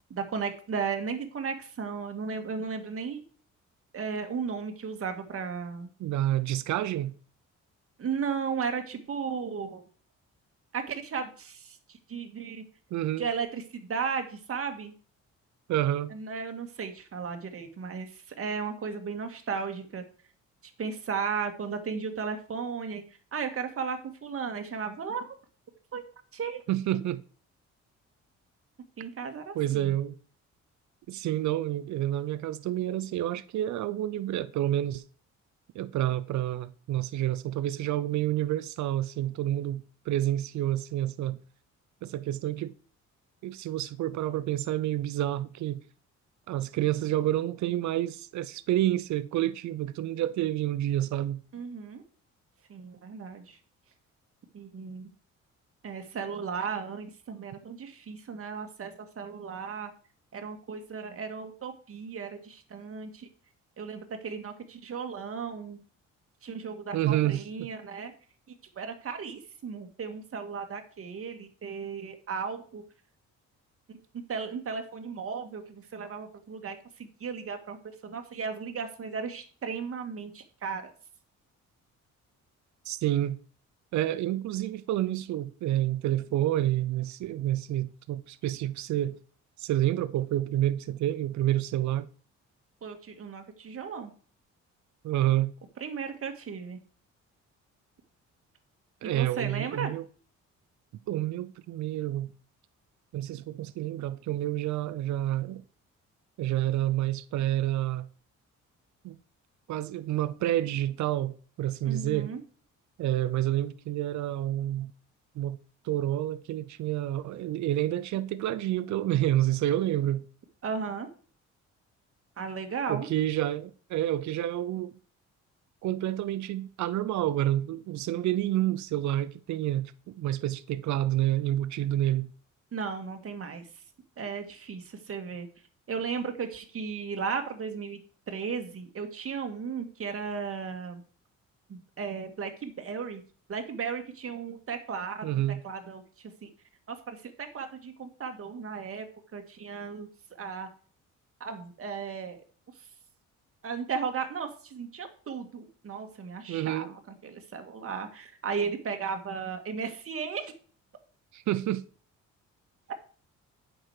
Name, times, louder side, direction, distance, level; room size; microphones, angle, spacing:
voice 1, 0.1-3.2 3.9-5.9 8.0-9.8 10.7-12.6 13.2-14.9 16.1-20.0 20.6-25.4 25.9-26.0 26.3-26.6 29.0-29.9 51.5-52.0 52.7-53.6 54.5-55.1 55.8-59.9 60.3-63.3 63.8-65.8 66.4-68.1 68.7-72.8 74.3-77.8 78.0-80.9 92.8-94.1 95.8-96.8 99.0-99.9 111.8-112.4 120.6-121.1 122.4-123.1 132.7-133.8 134.2-135.5 135.9-138.0 138.3-141.0 141.7-143.2 143.5-146.5 146.9-149.0 149.3-150.1 150.4-150.7 151.4-152.4 152.8-152.9 153.6-160.5, right 6 dB, 50° right, 1.8 m, -35 dB
voice 2, 6.0-7.1 12.9-13.3 15.7-16.1 26.7-27.2 29.6-30.1 31.1-35.0 35.7-41.4 42.0-42.7 43.4-45.8 46.5-51.4 66.9-67.7 82.9-83.4 83.9-89.2 89.6-92.1 95.0-95.5 99.0-100.0 101.1-102.3 103.1-105.6 106.4-108.1 109.0-109.2 109.7-112.3 113.0-114.9 115.4-115.6 115.8-120.2 122.9-124.9 125.8-132.3 145.2-145.6 156.5-156.9 161.3-161.8, right 13 dB, 70° right, 0.6 m, -29 dB
8.8 x 6.3 x 4.8 m
cardioid pair, 90°, 30 cm